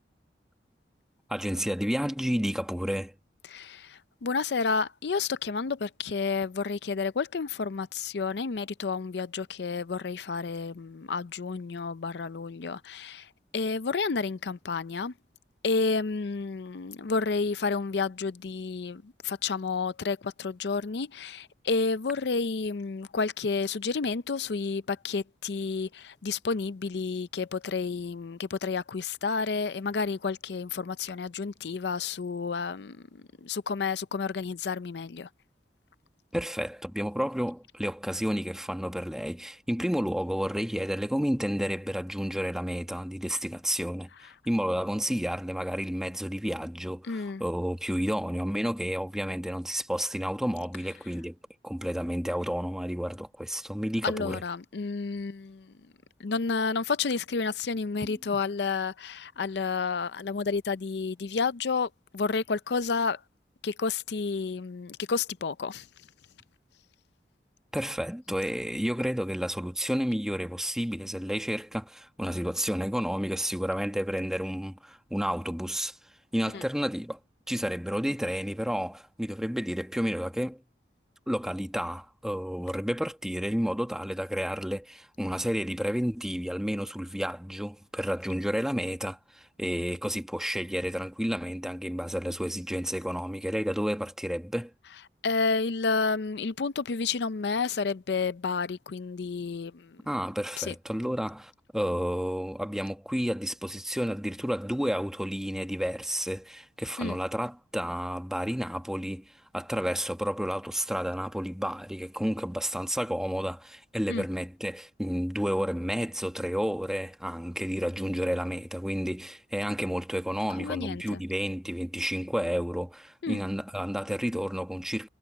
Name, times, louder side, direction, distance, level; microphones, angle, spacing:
voice 1, 1.3-3.1 36.3-51.4 51.6-54.4 58.0-58.1 67.7-76.0 76.3-77.2 77.5-80.6 81.3-94.7 100.1-125.1, equal, 5° right, 1.2 m, -31 dB
voice 2, 3.4-15.1 15.6-35.3 47.0-47.4 54.0-55.7 56.2-63.2 63.6-65.9 76.5-76.6 95.2-100.0 100.6-100.7 107.0-107.2 114.1-114.3 120.6-121.2 123.2-123.4, left 4 dB, 70° left, 0.5 m, -30 dB
head